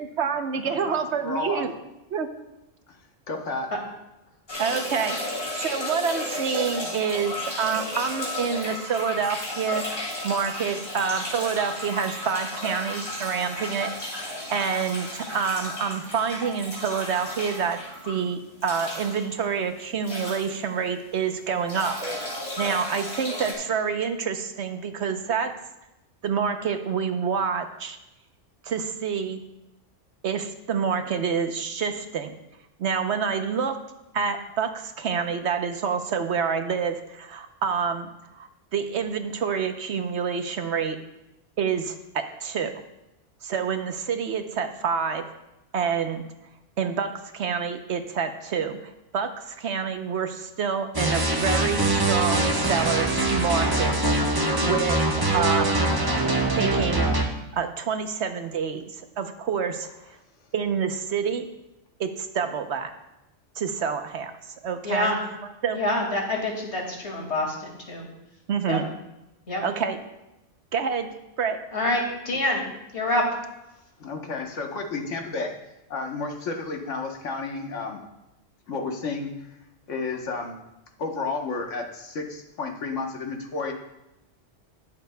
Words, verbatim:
It's time to get off of mute. Go, Pat. Okay, so what I'm seeing is um, I'm in the Philadelphia market. Uh, Philadelphia has five counties surrounding it, and um, I'm finding in Philadelphia that the uh, inventory accumulation rate is going up. Now, I think that's very interesting because that's the market we watch to see if the market is shifting. Now, when I look at Bucks County, that is also where I live, um, the inventory accumulation rate is at two. So in the city, it's at five, and in Bucks County, it's at two. Bucks County, we're still in a very strong seller's market with um, taking uh, twenty-seven days. Of course, in the city, it's double that to sell a house. Okay. Yeah, so, yeah, that, I bet you that's true in Boston too. Mm-hmm. Yep. Yep. Okay. Go ahead, Brett. All right, Dan, you're up. Okay, so quickly, Tampa Bay, uh, more specifically Pinellas County. Um, what we're seeing is um, overall we're at six point three months of inventory.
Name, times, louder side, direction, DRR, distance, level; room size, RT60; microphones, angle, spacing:
voice 1, 0.0-1.7 2.1-2.3 4.6-9.9 10.2-22.0 22.6-25.5 26.2-28.0 28.6-29.4 30.2-32.3 32.8-33.8 34.1-38.1 38.4-38.5 38.7-41.0 41.6-42.8 43.4-45.3 45.7-46.2 46.8-48.8 49.1-55.0 55.3-55.8 56.5-57.1 57.5-58.8 59.2-59.9 60.5-61.5 62.0-62.9 63.6-64.3 64.6-65.1 65.6-65.8 68.5-68.9 69.6-70.0 70.7-71.1 71.4-71.6, right 6 dB, 65° right, 7 dB, 1.0 m, -27 dB
voice 2, 1.2-1.6 2.9-3.0 3.3-3.7 74.0-75.6 75.9-78.0 78.7-79.5 79.9-80.6 81.0-83.7, left 3 dB, 80° left, 3 dB, 1.5 m, -31 dB
sound 1, 4.5-21.2 21.5-23.5, left 1 dB, 50° left, 3.5 m, -34 dB
sound 2, 50.9-57.2, right 2 dB, 20° right, 1.0 m, -23 dB
voice 3, 64.8-65.2 65.7-68.1 68.7-68.8 69.5-69.6 71.7-72.6 72.9-73.2, left 1 dB, 65° left, 0 dB, 2.4 m, -26 dB
20.5 x 7.3 x 2.2 m, 0.93 s
omnidirectional pair, 1.3 m